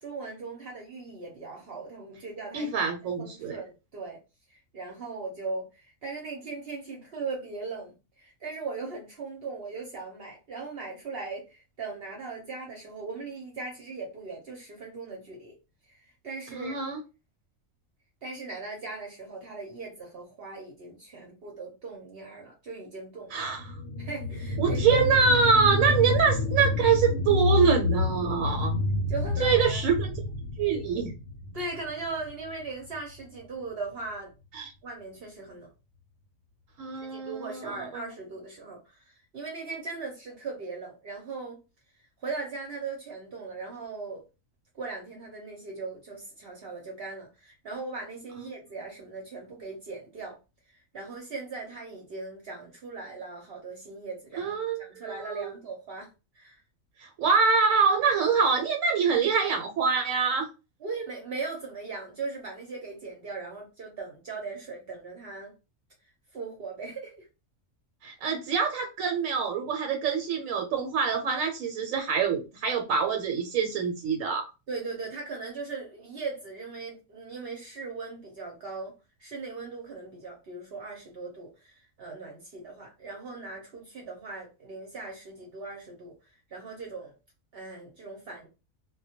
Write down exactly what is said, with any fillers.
中文中它的寓意也比较好，他们就叫它一帆风顺。对，然后我就，但是那天天气特别冷，但是我又很冲动，我又想买，然后买出来，等拿到家的时候，我们离宜家其实也不远，就十分钟的距离，但是。嗯但是拿到家的时候，它的叶子和花已经全部都冻蔫了，就已经冻了。我天哪，那你那那该是多冷啊！就这个十分钟的距离，对，可能要因为零下十几度的话，外面确实很冷，十几度或十二二十度的时候，因为那天真的是特别冷，然后回到家它都全冻了，然后。过两天它的那些就就死翘翘了，就干了。然后我把那些叶子呀什么的全部给剪掉，然后现在它已经长出来了好多新叶子，然后长出来了两朵花。哇，那很好啊！你那你很厉害养花呀。我也没没有怎么养，就是把那些给剪掉，然后就等浇点水，等着它复活呗。呃，只要它根没有，如果它的根系没有冻坏的话，那其实是还有还有把握着一线生机的。对对对，它可能就是叶子，因为因为室温比较高，室内温度可能比较，比如说二十多度，呃，暖气的话，然后拿出去的话，零下十几度、二十度，然后这种，嗯，这种反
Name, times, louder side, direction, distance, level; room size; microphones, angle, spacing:
voice 1, 0.0-2.7 3.2-4.2 4.5-15.6 15.9-16.0 16.2-16.8 18.2-23.3 24.0-25.0 29.1-29.8 31.5-34.3 34.8-35.7 37.0-41.6 42.2-44.2 44.7-50.4 50.9-56.1 56.3-56.6 60.8-65.5 66.3-67.1 74.7-78.9 79.2-86.2 86.5-87.1 87.5-88.5, right 4 dB, 55° right, 0.8 m, -39 dB
voice 2, 2.5-3.6 16.5-17.0 23.3-23.7 24.6-28.7 29.4-30.1 30.6-31.1 34.5-34.7 36.8-38.1 48.4-48.5 54.4-55.6 57.0-60.5 68.0-74.5, right 6 dB, 80° right, 1.0 m, -25 dB
sound 1, 23.4-32.5 33.0-33.1, left 3 dB, 80° left, 1.0 m, -29 dB
2.2 x 2.2 x 2.7 m
omnidirectional pair, 1.4 m